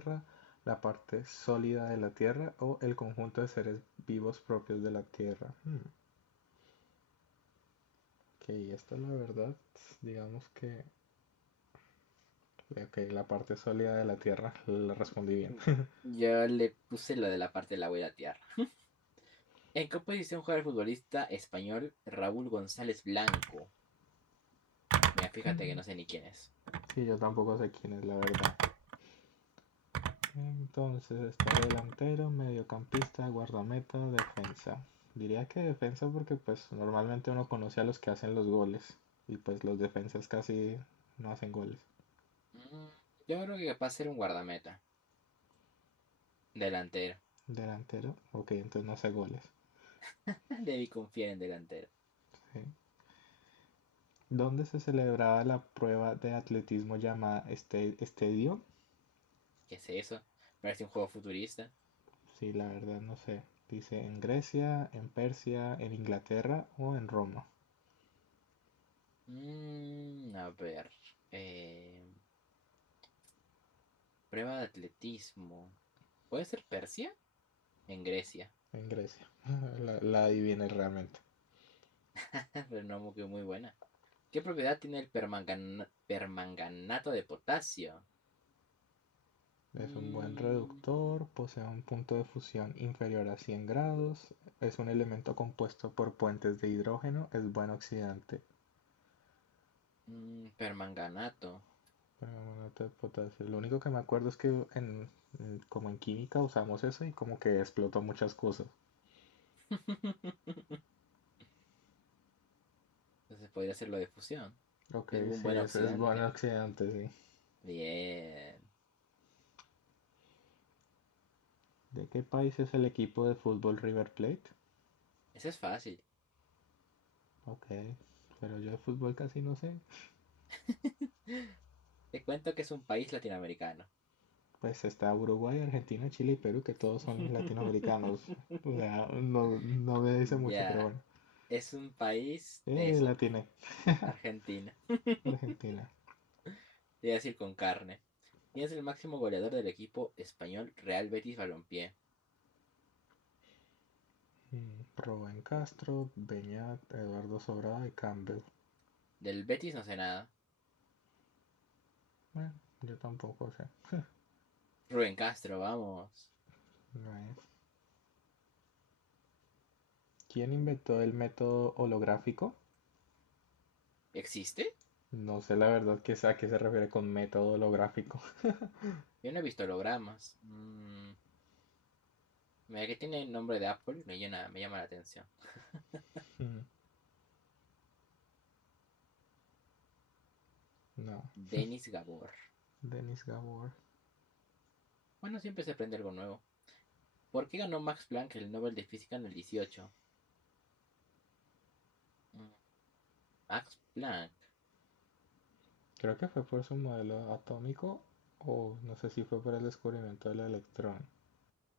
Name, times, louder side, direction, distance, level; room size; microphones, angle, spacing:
voice 1, 0.0-3.8 4.1-5.8 8.5-10.8 12.7-15.9 25.5-25.8 27.0-28.6 29.0-29.2 30.3-34.9 35.2-38.9 39.3-40.8 41.2-41.8 47.5-49.5 49.8-49.9 52.5-52.7 54.3-58.6 62.3-67.5 78.7-81.2 89.7-94.3 94.6-98.4 102.2-105.1 105.4-108.7 114.9-117.2 121.9-124.5 127.5-128.0 128.4-130.1 134.6-138.2 138.6-141.0 142.7-144.2 145.3-145.9 154.5-158.5 162.3-164.1 166.9-167.5 170.3-172.5 175.1-179.0 186.4-186.6 191.0-191.7 192.8-193.7 206.0-208.0 208.4-211.1, left 8 dB, 80° left, 0.4 m, -36 dB
voice 2, 16.0-18.7 19.3-19.4 19.7-23.7 25.1-26.5 42.5-43.0 43.3-44.8 46.5-47.2 50.0-51.9 59.7-60.2 60.6-61.7 69.3-72.1 74.3-75.7 76.3-77.1 77.9-78.5 82.1-83.7 84.3-88.0 89.8-90.8 100.1-101.6 109.7-110.8 113.3-114.5 115.1-116.0 117.6-118.6 125.3-126.0 130.5-130.7 131.3-131.6 132.3-133.8 137.2-137.9 138.5-138.8 139.4-139.5 140.3-140.9 141.5-142.9 144.2-145.3 146.4-146.7 147.0-148.0 148.5-151.9 159.2-160.3 164.9-166.1 174.1-174.7 179.2-181.1 182.7-185.1 185.4-185.7 191.4-192.5 195.2-196.4 196.7-196.8 197.3-199.9 202.3-202.5 203.5-203.6 204.0-204.3, left 1 dB, 20° left, 2.4 m, -40 dB
Telephone, 23.3-23.6 24.9-25.4 26.7-27.0 28.2-29.0 29.9-30.3 31.4-32.0 32.9-33.1 34.2-34.6, right 9 dB, 80° right, 0.4 m, -32 dB
4.2 x 2.5 x 3.9 m
head